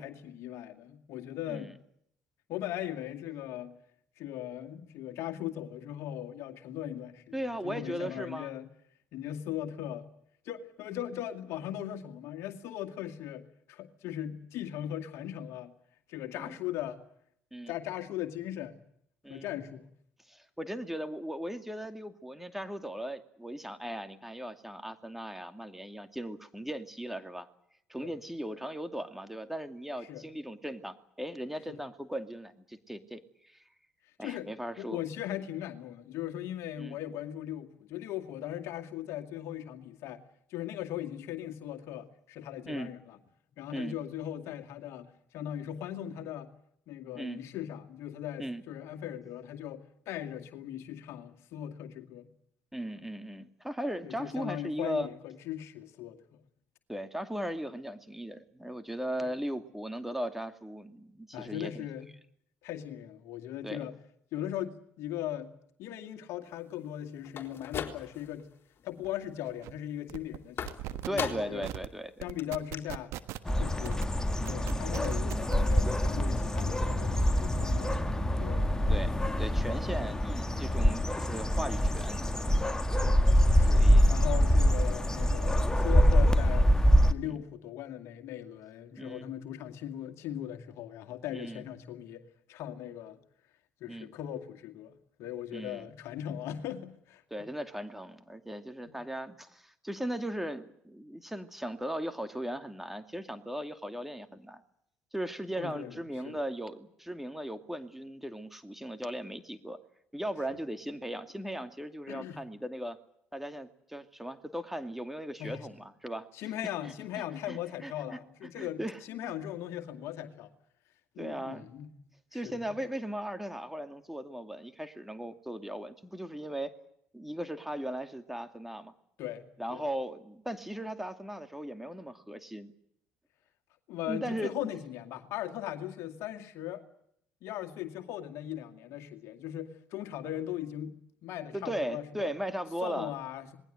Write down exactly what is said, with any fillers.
还挺意外的。我觉得，嗯、我本来以为这个这个这个扎叔走了之后要沉沦一段时间。对呀、啊，我也觉得是吗？人家斯洛特就就就网上都说什么吗？人家斯洛特是传就是继承和传承了这个扎叔的扎扎叔的精神和战术。嗯我真的觉得，我我我就觉得利物浦那扎叔走了，我一想，哎呀，你看又要像阿森纳呀、曼联一样进入重建期了，是吧？重建期有长有短嘛，对吧？但是你要经历这种震荡，哎，人家震荡出冠军来，这这这，哎，就是没法说。我其实还挺感动的，就是说，因为我也关注利物浦，嗯、就利物浦当时扎叔在最后一场比赛，就是那个时候已经确定斯洛特是他的接班人了，嗯、然后他就最后在他的相当于是欢送他的。那个仪式上，嗯、就是他在就是安菲尔德，嗯、他就带着球迷去唱斯洛特之歌。嗯嗯嗯，他还是扎叔还是一个和支持斯洛特。对，扎叔还是一个很讲情义的人，而且我觉得利物浦能得到扎叔，其实也是幸运，太幸运了。我觉得这个有的时候一个，因为英超它更多的其实是一个买买卖，是一个，它不光是教练，它是一个经理人的角色。对对对对对。相比较之下，对对，权限以这种就是话语权，所以然后这个斯洛特在利物浦夺冠的那那一轮之后，嗯、他们主场庆祝庆祝的时候，然后带着全场球迷唱那个就是克洛普之歌，嗯、所以我觉得传承了。嗯、对，真的传承，而且就是大家。就现在就是现想得到一个好球员很难，其实想得到一个好教练也很难。就是世界上知名的有知名的有冠军这种属性的教练没几个，你要不然就得新培养，新培养其实就是要看你的那个，大家现在叫什么，就都看你有没有那个血统嘛，是吧？新培养新培养太摸彩票了，这个新培养这种东西很摸彩票。对啊，就是现在为为什么阿尔特塔后来能做这么稳，一开始能够做的比较稳，就不就是因为一个是他原来是在阿森纳嘛，对，然后但其实他在阿森纳的时候也没有那么核心。呃，但是最后那几年吧，阿尔特塔就是三十一二岁之后的那一两年的时间，就是中场的人都已经卖的差不多了，对对，卖差不多了啊，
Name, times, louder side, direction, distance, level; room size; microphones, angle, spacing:
voice 1, 0.0-1.7 2.5-3.8 4.2-7.3 7.6-8.7 9.1-10.1 10.5-15.7 16.1-17.0 17.7-18.8 19.3-19.9 28.0-28.1 30.0-30.2 31.7-31.8 34.2-34.5 34.8-40.2 40.5-43.2 43.5-46.5 46.9-52.3 54.0-56.4 59.2-59.4 61.3-62.1 62.6-63.9 64.3-65.5 65.8-68.5 68.8-71.7 72.2-73.1 73.6-74.1 74.4-79.0 83.5-86.7 87.1-92.2 92.5-93.2 93.8-94.9 95.2-97.5 98.9-99.0 105.6-106.4 112.1-112.4 115.4-115.6 116.3-120.5 121.2-122.0 122.3-122.6 129.2-129.8 133.9-136.8 137.4-141.0 141.2-142.3 142.8-143.6, left 11 dB, 65° left, 2.3 m, -39 dB
voice 2, 7.3-8.5 16.3-16.6 17.5-17.7 19.2-19.5 20.3-27.5 27.9-33.6 34.2-35.0 36.8-37.0 42.7-42.9 43.7-44.0 47.1-47.4 48.4-48.6 52.7-55.1 56.9-61.9 63.6-63.9 71.1-72.1 78.9-82.3 82.6-82.7 83.7-84.2 87.2-87.4 89.0-89.2 91.3-91.6 93.9-94.1 95.5-95.9 97.3-104.6 105.1-109.8 110.1-113.0 113.3-116.3 117.2-117.9 118.6-119.0 119.2-119.3 121.2-121.7 122.3-126.7 127.1-128.9 129.6-132.7 134.1-134.6 141.5-143.1, equal, 5° right, 2.5 m, -38 dB
sound 1, 67.2-68.4 68.8-69.3 70.6-71.7 72.0-72.1 72.4-72.5 72.7-72.8, left 8 dB, 45° left, 3.9 m, -38 dB
sound 2, 69.0-69.1 69.4-69.7 70.1-70.4 70.7-71.1 71.6-71.9 72.2-73.5 73.8-74.0 74.5-75.5, right 14 dB, 65° right, 1.4 m, -39 dB
sound 3, 73.5-87.1, equal, 10° left, 1.9 m, -25 dB
26.5 x 20.5 x 7.9 m
hypercardioid pair, 55°, 5 cm